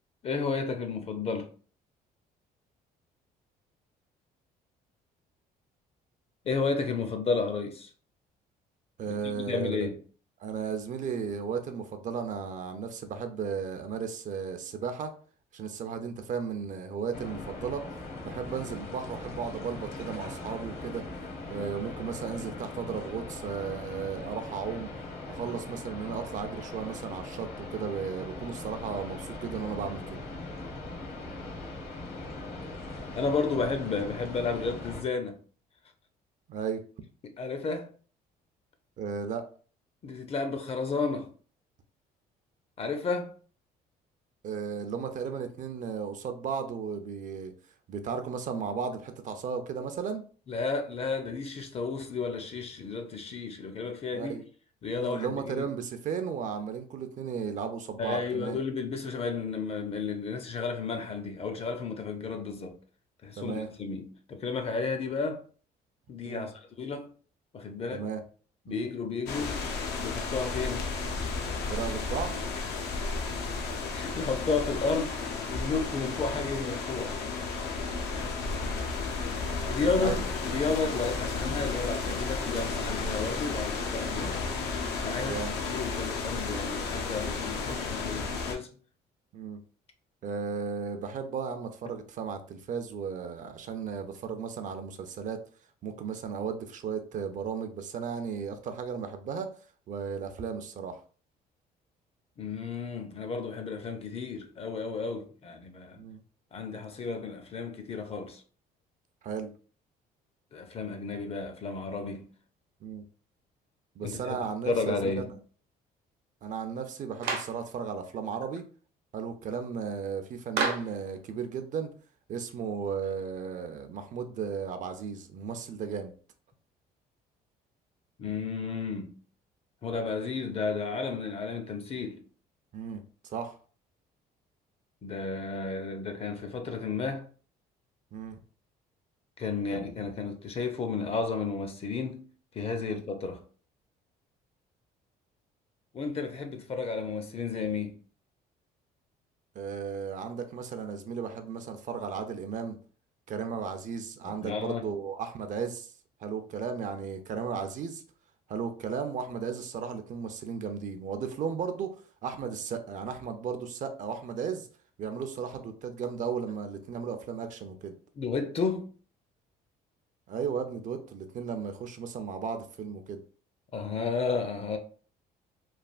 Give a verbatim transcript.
ايه هوايتك المفضلة؟ ايه هوايتك المفضلة يا ريس؟ بتحب تعمل آه، ايه؟ انا يا زميلي هوايتي المفضله، انا عن نفسي بحب آه، امارس آه، السباحه. عشان السباحه دي انت فاهم من هواياتي المفضله. بحب انزل البحر واحب اقعد ابلبط كده مع اصحابي وكده. آه، ممكن مثلا انزل تحت اضرب غطس، آه، اروح اعوم. اخلص مثلا ان انا اطلع اجري شويه مثلا على الشط وكده، ب- بكون الصراحه مبسوط جدا وانا بعمل كده. انا برضو بحب بحب العب رياضة الزانة. ايوه. عارفها؟ آه، لا. دي تتلعب بالخرزانة. عارفها؟ آه، اللي هما تقريبا اتنين آه، قصاد بعض وبيتعاركوا مثلا مع بعض بحته عصايه وكده مثلا. لا لا، ده دي الشيش طاووس دي، ولا الشيش رياضة الشيش اللي بكلمك فيها دي. رياضة اللي واحدة هم تقريبا كده. بسيفين وعمالين كل اتنين يلعبوا قصاد بعض، ايوه، دول اللي تمام. بيلبسوا شبه ال- ال- الناس اللي شغالة في المنحل دي، او اللي شغالة في المتفجرات بالظبط. تحسهم تمام. متسمين. طب بكلمك عليها دي بقى. دي مم. عصاية طويلة. واخد بالك؟ تمام. مم. بيجروا بيجروا. بيحطوها فين؟ في رقبة بعض. يحطها في الارض. وينطوا من فوق حاجه مرفوعه. رياضه. حلو. رياضه اللي اسمها اللي هو العصافير اللي بيعمل على الهواء وبعد كده عايزه تمام. تشيل في الارض، يعني حاجه ممتازه. مم. أه بحب اه يا عم اتفرج، انت فاهم، على التلفاز، وعشان بتفرج مثلا على مسلسلات. ممكن مثلا اودي في شوية برامج، بس انا يعني اكتر حاجة انا بحبها والافلام الصراحة. امم انا برضو بحب الافلام كتير قوي قوي قوي، يعني بقى مم. عندي حصيله من الافلام كتيره خالص. حلو. افلام اجنبي بقى، افلام عربي. مم. انت بس انا بتحب عن نفسي تتفرج يا على زميلي، ايه؟ انا انا عن نفسي بحب الصراحه اتفرج على افلام عربي. حلو الكلام. آه، في فنان آه، كبير جدا اسمه آه، محمود آه، عبد العزيز، الممثل ده جامد. امم هو ده عبد العزيز، ده ده عالم من اعلام التمثيل. امم صح. ده ده كان في فتره ما. امم كان يعني كان كنت شايفه من أعظم الممثلين في هذه الفترة. وأنت بتحب تتفرج على ممثلين زي مين؟ آه، عندك مثلا يا زميلي بحب مثلا اتفرج على عادل امام، كريم عبد العزيز. عندك آه. برضو احمد عز، حلو الكلام، يعني كريم عبد العزيز حلو الكلام، واحمد عز الصراحه الاتنين ممثلين جامدين. واضيف لهم برضو احمد السقا، يعني احمد برضو السقا واحمد عز بيعملوا الصراحه دوتات جامده قوي لما الاتنين يعملوا افلام اكشن وكده. دويتو. ايوه يا ابني، دوت الاتنين لما يخشوا مثلا مع بعض في فيلم وكده. آه آه.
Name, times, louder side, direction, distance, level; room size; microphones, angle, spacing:
voice 1, 0.2-1.5 6.4-7.9 9.1-10.0 33.1-35.4 37.4-37.9 40.0-41.3 42.8-43.3 50.5-54.4 54.8-55.7 58.0-62.8 63.2-65.4 66.1-67.1 67.5-68.1 68.7-69.6 70.0-70.9 73.9-77.2 79.7-84.4 85.0-88.7 102.4-106.0 106.5-108.4 110.5-112.3 114.0-114.4 114.6-115.3 128.2-129.2 129.8-132.2 135.0-137.3 139.4-142.2 142.5-143.4 145.9-148.0 154.2-154.8 168.2-168.9 173.7-174.8, left 4 dB, 35° left, 0.5 m, -32 dB
voice 2, 9.0-9.9 10.4-15.1 15.5-17.8 18.2-21.1 21.5-24.9 25.3-30.2 36.5-36.8 39.0-39.5 44.4-47.5 47.9-50.2 54.1-54.4 54.9-58.6 63.4-63.7 66.2-66.5 67.9-68.2 68.7-68.9 71.7-72.3 80.0-80.2 85.2-85.5 89.3-89.6 90.2-95.4 95.8-99.5 99.9-101.0 106.0-106.2 109.2-109.5 112.8-113.0 114.0-115.2 116.4-118.6 119.1-121.9 122.3-126.1 132.7-133.6 138.1-138.4 142.8-143.0 149.6-152.8 153.3-155.9 156.2-158.0 158.5-162.0 162.2-164.7 165.0-168.0 170.3-173.2, right 6 dB, 50° right, 0.5 m, -35 dB
sound 1, 17.1-35.0, left 2 dB, 60° left, 1.0 m, -40 dB
sound 2, 69.3-88.6, left 4 dB, 80° left, 0.6 m, -33 dB
Clapping, 117.2-117.6 120.6-121.0, right 4 dB, 85° right, 0.8 m, -29 dB
3.2 x 2.3 x 2.4 m
cardioid pair, 110°, 17 cm